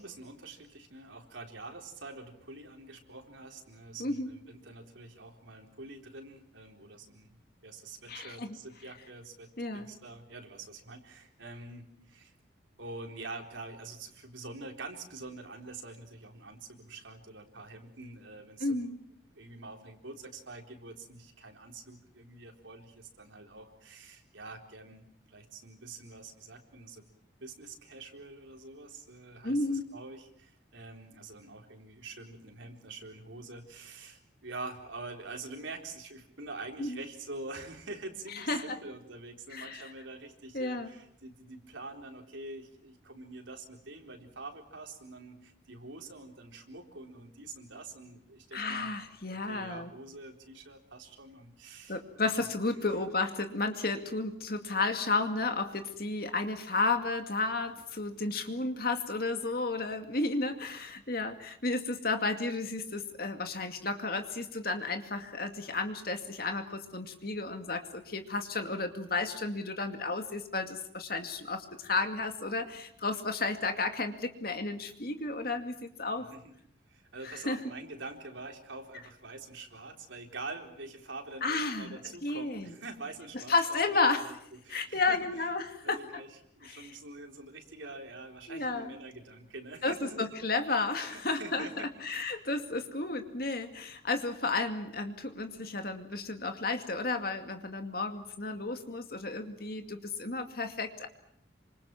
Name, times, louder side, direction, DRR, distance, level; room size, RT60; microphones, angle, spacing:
voice 1, 0.0-12.3 12.8-18.9 19.3-27.0 27.4-49.0 49.3-52.4 76.3-76.5 76.9-83.5 83.9-84.3 84.6-85.3 85.8-90.4 91.0-91.9 92.2-92.3, right 3 dB, 80° right, 3 dB, 4.1 m, -46 dB
voice 2, 4.0-4.3 8.1-8.6 9.6-9.9 18.6-19.0 29.4-29.9 36.8-37.0 38.4-38.8 39.5-39.9 40.5-40.9 48.5-49.9 51.9-76.3 77.2-77.6 81.4-82.7 83.5-84.2 84.7-86.0 86.6-86.9 88.5-88.9 89.8-101.1, left 3 dB, 50° left, 6 dB, 2.3 m, -32 dB
27.5 x 26.0 x 6.1 m, 0.70 s
head